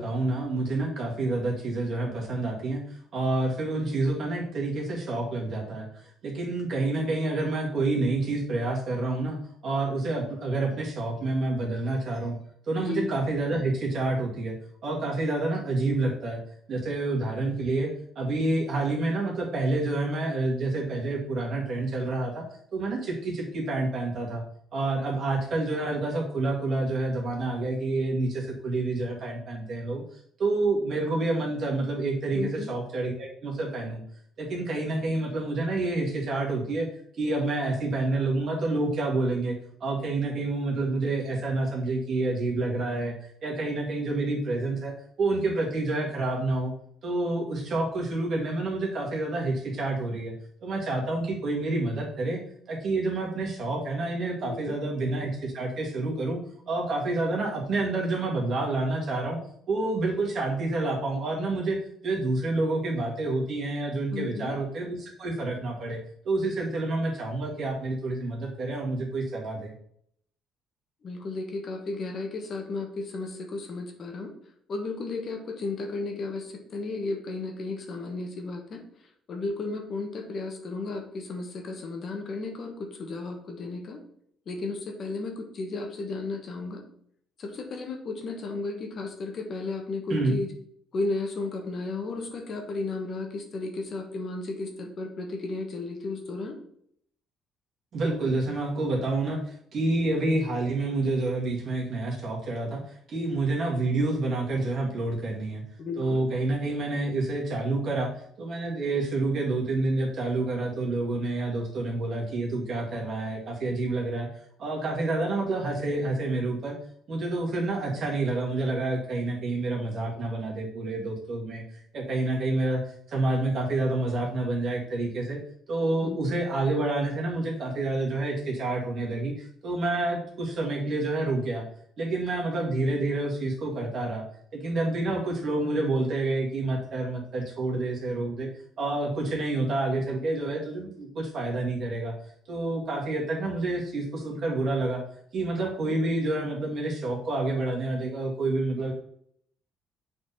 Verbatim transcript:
बताऊँ ना, मुझे ना काफ़ी ज़्यादा चीज़ें जो हैं पसंद आती हैं और फिर उन चीज़ों का ना एक तरीके से शौक लग जाता है। लेकिन कहीं न कहीं अगर मैं कोई नई चीज़ प्रयास कर रहा हूँ ना और उसे अप अगर अपने शौक में मैं बदलना चाह रहा हूँ, तो ना मुझे जी, काफ़ी ज़्यादा हिचकिचाहट होती है और काफ़ी ज़्यादा ना अजीब लगता है। जैसे उदाहरण के लिए अभी हाल ही में ना मतलब पहले जो है मैं अ, जैसे पहले पुराना ट्रेंड चल रहा था, तो मैं ना चिपकी-चिपकी पैंट पहनता था और अब आजकल जो है हल्का-सा खुला-खुला जो है ज़माना आ गया है कि ये नीचे से खुली हुई जो है पैंट पहनते हैं लोग। तो मेरे को भी अब मन था मतलब एक तरीके से बिल्कुल। शौक चढ़ गया है कि मैं उसे पहनूँ। लेकिन कहीं न कहीं मतलब मुझे ना ये हिचकिचाहट होती है कि अब मैं ऐसे ही पहनने लगूँगा तो लोग क्या बोलेंगे? और कहीं न कहीं वो मतलब मुझे ऐसा ना समझे कि ये अजीब लग रहा है या कहीं न कहीं जो मेरी प्रेज़ेंस है, वो उनके प्रति जो है खराब ना हो। तो उस शौक को शुरू करने में ना मुझे काफ़ी ज़्यादा हिचकिचाहट हो रही है। तो मैं चाहता हूँ कि कोई मेरी मदद करे ताकि ये जो मैं अपने शौक है ना, इन्हें काफ़ी ज़्यादा बिना हिचकिचाहट के शुरू करूँ और काफ़ी ज़्यादा ना अपने अंदर जो मैं बदलाव लाना चाह रहा हूँ, वो बिल्कुल शांति से ला पाऊँ और ना मुझे जो ये दूसरे लोगों की बातें होती हैं या जो इनके हुँ, हुँ। विचार होते हैं, उससे कोई फ़र्क ना पड़े। तो उसी सिलसिले में मैं चाहूँगा कि आप मेरी थोड़ी-सी मदद करें और मुझे कोई सलाह दें। बिल्कुल देखिए, काफ़ी गहराई के साथ मैं आपकी समस्या को समझ पा रहा हूँ और बिल्कुल देखिए, आपको चिंता करने की आवश्यकता नहीं है, ये कहीं न कहीं एक सामान्य-सी बात है और बिल्कुल मैं पूर्णतः प्रयास करूँगा आपकी समस्या का समाधान करने का और कुछ सुझाव आपको देने का। लेकिन उससे पहले मैं कुछ चीज़ें आपसे जानना चाहूँगा। सबसे पहले मैं पूछना चाहूँगा कि ख़ास करके पहले आपने कोई हुँ। चीज़, कोई नया शौक अपनाया हो और उसका क्या परिणाम रहा? किस तरीके से आपके मानसिक स्तर पर प्रतिक्रियाएँ चल रही थी उस दौरान? बिल्कुल, जैसे मैं आपको बताऊँ ना कि अभी हाल ही में मुझे जो है बीच में एक नया शौक चढ़ा था कि मुझे ना वीडियोज़ बनाकर जो है अपलोड करनी है। बिल्कुल। तो कहीं न कहीं मैंने इसे चालू करा, तो मैंने ये शुरू के दो तीन दिन जब चालू करा तो लोगों ने या दोस्तों ने बोला कि ये तू क्या कर रहा है? काफ़ी अजीब लग रहा है और काफ़ी ज़्यादा ना मतलब हँसे हँसे मेरे ऊपर। मुझे तो फिर ना अच्छा नहीं लगा, मुझे लगा कहीं न कहीं मेरा मज़ाक ना बना दें पूरे दोस्तों में या कहीं न कहीं मेरा समाज में काफ़ी ज़्यादा मज़ाक ना बन जाए एक तरीके से। तो हुँ, हुँ। उसे आगे बढ़ाने से ना मुझे काफ़ी ज़्यादा जो है हिचकिचाहट होने लगी, तो मैं कुछ समय के लिए जो है रुक गया। लेकिन मैं मतलब धीरे-धीरे उस चीज़ को करता रहा। लेकिन जब भी ना कुछ लोग मुझे बोलते गए कि मत कर, मत कर, छोड़ दे इसे, रोक दे अ, कुछ नहीं होता आगे चल के जो है तुझे कुछ फ़ायदा नहीं करेगा। तो काफ़ी हद तक ना मुझे इस चीज़ को सुनकर बुरा लगा कि मतलब कोई भी जो है मतलब मेरे शौक को आगे बढ़ाने वाले का कोई भी मतलब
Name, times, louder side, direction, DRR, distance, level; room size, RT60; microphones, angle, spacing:
voice 1, 0.0-5.9 6.2-9.4 9.6-12.4 12.7-14.6 14.8-16.4 16.7-17.9 18.2-22.4 22.7-24.4 24.7-30.0 30.4-34.0 34.4-36.9 37.2-39.5 39.8-43.1 43.4-46.7 47.0-50.3 50.6-52.4 52.7-56.4 56.7-59.4 59.7-61.8 62.0-66.0 66.2-69.7 90.1-90.4 97.9-105.6 106.0-108.1 108.4-114.3 114.6-116.7 117.1-121.6 121.9-122.8 123.1-125.4 125.7-131.6 132.0-134.2 134.5-138.5 138.8-142.1 142.5-145.0 145.3-148.9, right 2 dB, 45° right, -2 dB, 2.3 m, -28 dB
voice 2, 12.8-13.1 32.3-32.7 54.4-54.8 64.1-64.5 71.0-74.3 74.7-78.8 79.3-84.0 84.5-86.8 87.4-90.5 90.9-96.6 105.8-106.2 126.0-126.2 145.8-145.9, left 3 dB, 45° left, 4 dB, 1.4 m, -34 dB
7.5 x 4.4 x 4.2 m, 0.67 s
cardioid pair, 130°, 0 cm